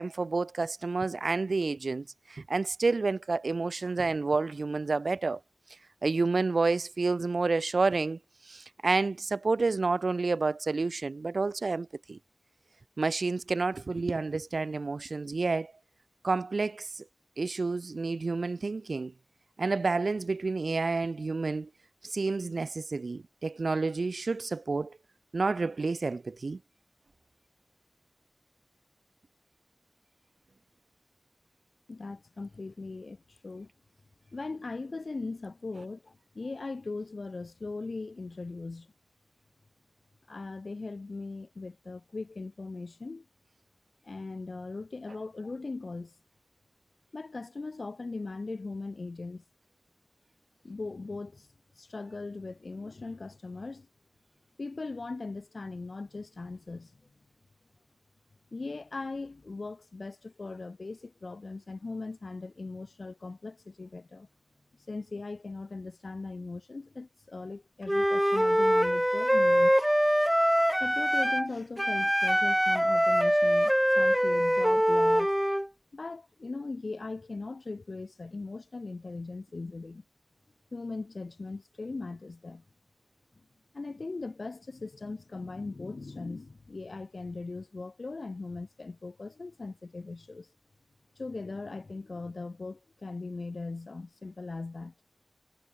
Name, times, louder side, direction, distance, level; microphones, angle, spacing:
voice 1, 0.0-5.4 6.0-8.2 8.5-12.2 13.0-15.7 16.2-17.0 17.4-19.1 19.6-21.7 22.0-24.9 25.3-26.6, right 3 dB, 80° right, 2.1 m, -29 dB
voice 2, 31.9-33.7 34.3-38.9 40.3-43.2 44.0-46.1 47.1-49.4 50.6-51.5 51.8-53.9 54.6-57.0 58.5-64.3 64.9-69.7 70.8-75.3 75.9-80.0 80.7-82.6 83.7-90.5 91.2-94.9, left 3 dB, 70° left, 4.9 m, -39 dB
Wind instrument woodwind instrument, 67.9-71.5 71.8-75.7, equal, 5° right, 0.7 m, -24 dB
wide cardioid pair, 60°, 0 cm